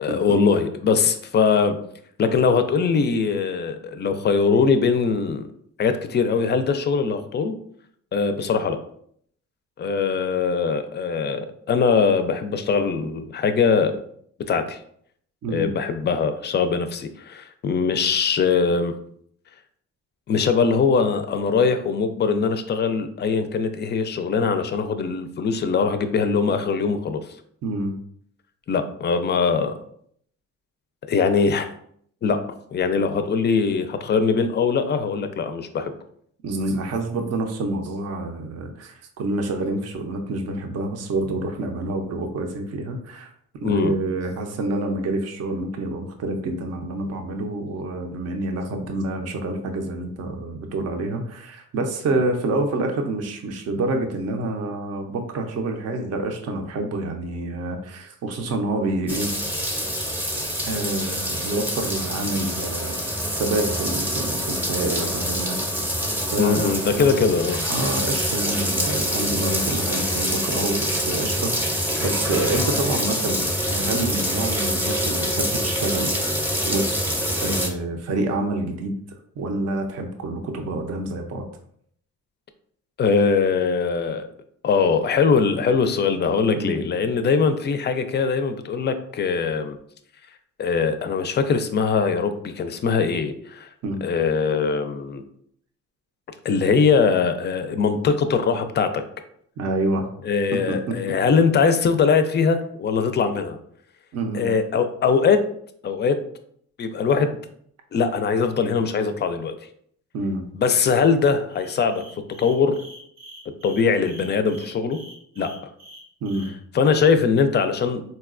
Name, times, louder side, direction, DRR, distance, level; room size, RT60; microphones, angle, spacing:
voice 1, 0.0-1.8 2.2-5.5 5.8-7.6 8.1-8.8 9.8-14.0 14.5-14.8 15.5-18.9 20.3-27.2 28.7-29.7 31.1-31.7 32.2-32.4 32.7-35.9 43.6-43.9 66.4-67.6 83.0-84.3 84.6-89.8 90.6-93.7 94.0-95.2 96.4-99.0 100.2-103.6 104.3-105.4 105.8-106.2 106.8-107.4 107.9-109.5 110.5-112.0 112.4-112.8 113.6-115.0 115.4-115.5 116.7-118.0, left 5 dB, 35° left, 9 dB, 0.4 m, -21 dB
voice 2, 15.4-15.7 27.6-27.9 36.4-43.3 43.6-59.3 60.7-65.6 66.3-67.2 67.7-76.1 76.7-77.0 77.4-78.9 79.4-81.4 86.6-86.8 93.8-94.0 99.6-100.1 100.5-101.0 104.1-104.5 110.1-110.4 116.2-116.5, right 2 dB, 55° right, 4 dB, 0.6 m, -27 dB
sound 1, 59.1-77.7, equal, 5° right, 0.6 m, -25 dB
sound 2, 111.5-116.5, equal, 85° right, 1.1 m, -45 dB
4.0 x 2.2 x 2.4 m, 0.65 s
cardioid pair, 90°, 30 cm